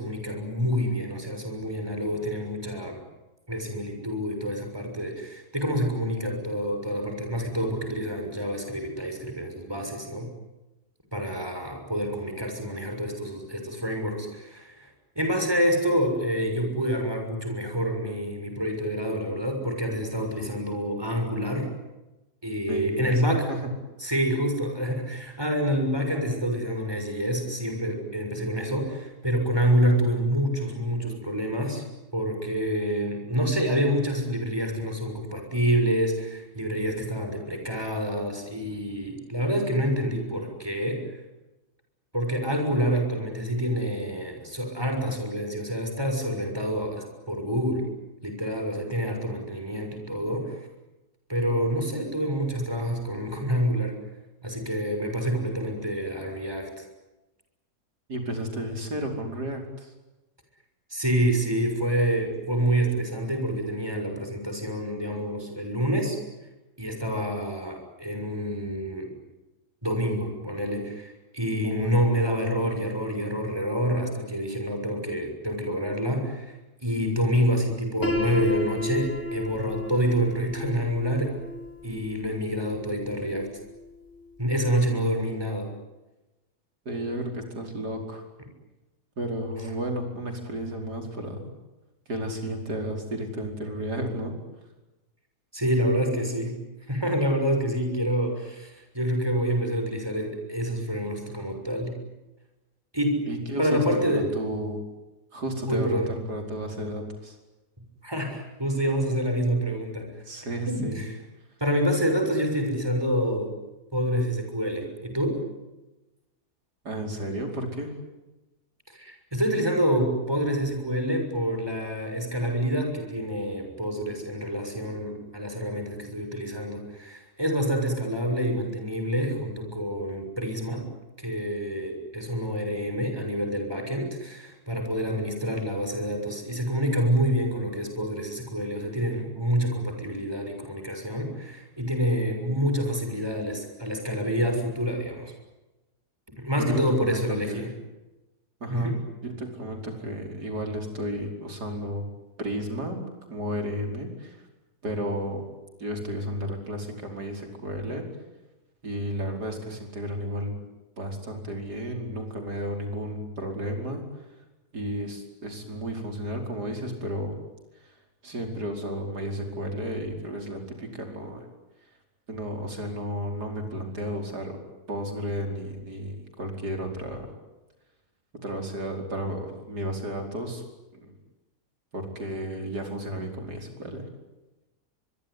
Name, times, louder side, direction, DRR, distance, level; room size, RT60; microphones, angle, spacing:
voice 1, 0.0-3.0 3.5-10.3 11.1-14.9 15.1-21.7 22.4-23.5 24.0-31.8 32.1-41.0 42.1-47.9 48.2-50.6 51.3-53.9 54.4-56.8 60.9-66.2 66.8-69.1 69.8-81.3 81.8-83.5 84.4-85.7 95.5-96.6 96.9-102.0 102.9-103.2 103.6-104.3 105.7-106.1 108.0-110.1 110.7-111.2 111.6-113.5 113.9-115.4 118.9-130.9 131.2-145.3 146.4-147.7 148.7-149.0, equal, 15° right, 4 dB, 6.5 m, -27 dB
voice 2, 22.7-23.2 23.5-23.7 58.1-59.9 71.6-72.0 86.9-88.2 89.2-91.4 92.1-94.4 103.3-103.8 104.1-104.8 105.3-107.4 110.3-111.0 116.8-117.9 146.6-147.2 147.5-147.7 148.6-148.9 149.2-152.0 152.4-153.0 153.3-154.4 154.8-155.4 155.8-158.0 158.8-160.6 161.0-164.3 164.7-167.3 167.8-168.0 168.2-171.5 172.3-174.5 174.9-177.3 178.4-180.6 180.9-181.2 181.9-184.1, equal, 85° right, 3 dB, 5.6 m, -33 dB
Piano, 78.0-83.9, left 2 dB, 50° left, 3.0 m, -33 dB
25.0 x 22.5 x 9.8 m, 1.0 s
omnidirectional pair, 1.7 m